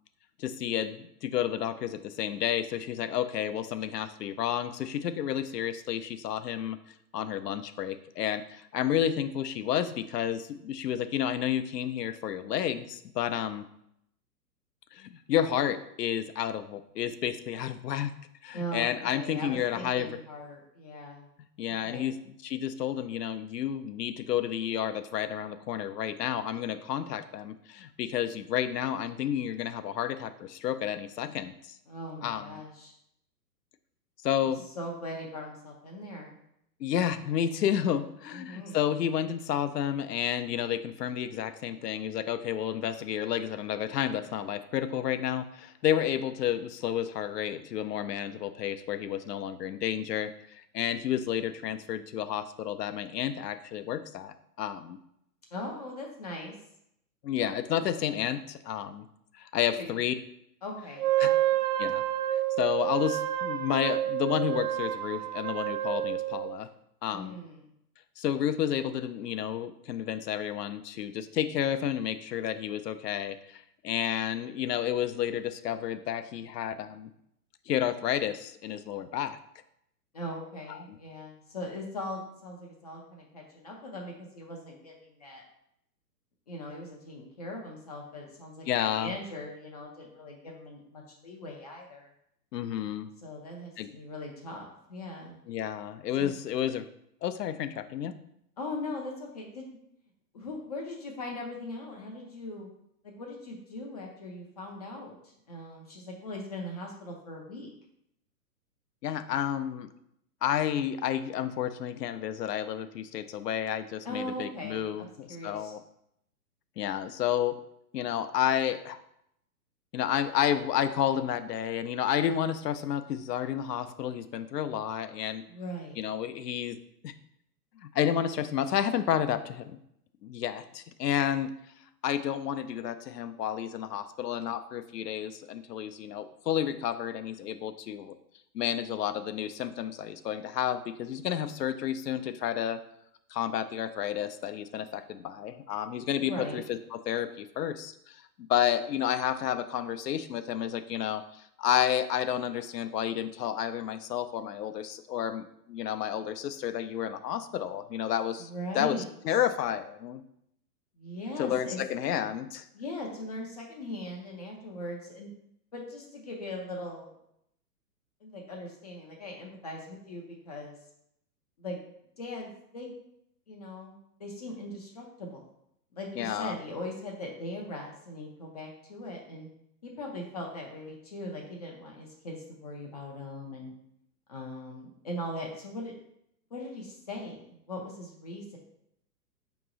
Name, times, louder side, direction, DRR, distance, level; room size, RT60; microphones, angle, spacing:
voice 1, 0.4-6.8 7.1-13.7 14.9-18.1 18.4-20.2 21.6-31.8 32.2-32.6 34.2-34.7 36.8-55.0 57.2-59.1 59.3-60.1 61.2-61.3 61.8-62.0 62.6-66.7 67.0-67.4 68.2-77.1 77.7-79.4 80.7-80.8 88.7-89.1 92.5-93.1 93.8-93.9 95.5-96.9 97.2-98.1 109.0-109.9 110.4-115.8 116.8-117.6 117.9-119.0 119.9-125.4 126.0-126.8 127.0-127.1 127.8-129.8 130.2-131.5 132.0-138.2 138.5-142.8 143.3-148.2 148.5-151.2 151.6-158.5 158.7-160.2 161.4-162.7 176.2-176.6, left 10 dB, 75° left, 11 dB, 0.6 m, -31 dB
voice 2, 18.5-21.3 21.8-22.1 31.9-32.9 34.8-36.4 38.3-38.8 55.5-56.5 59.8-60.0 60.6-61.4 67.1-67.7 80.1-85.4 86.5-92.1 93.2-95.4 96.2-96.3 98.6-99.8 100.3-102.7 103.0-105.2 105.5-107.7 114.0-115.7 125.5-126.0 146.2-146.6 158.4-159.1 161.0-161.8 162.7-165.3 165.7-167.1 168.2-170.8 171.6-171.8 172.2-172.9 173.5-175.4 175.9-179.5 179.8-183.7 184.3-185.9 186.5-188.6, left 1 dB, 25° left, -1 dB, 0.4 m, -40 dB
Wind instrument woodwind instrument, 61.0-66.6, right 13 dB, 65° right, 0.5 m, -29 dB
4.7 x 3.0 x 3.7 m, 0.75 s
hypercardioid pair, 140°, 49 cm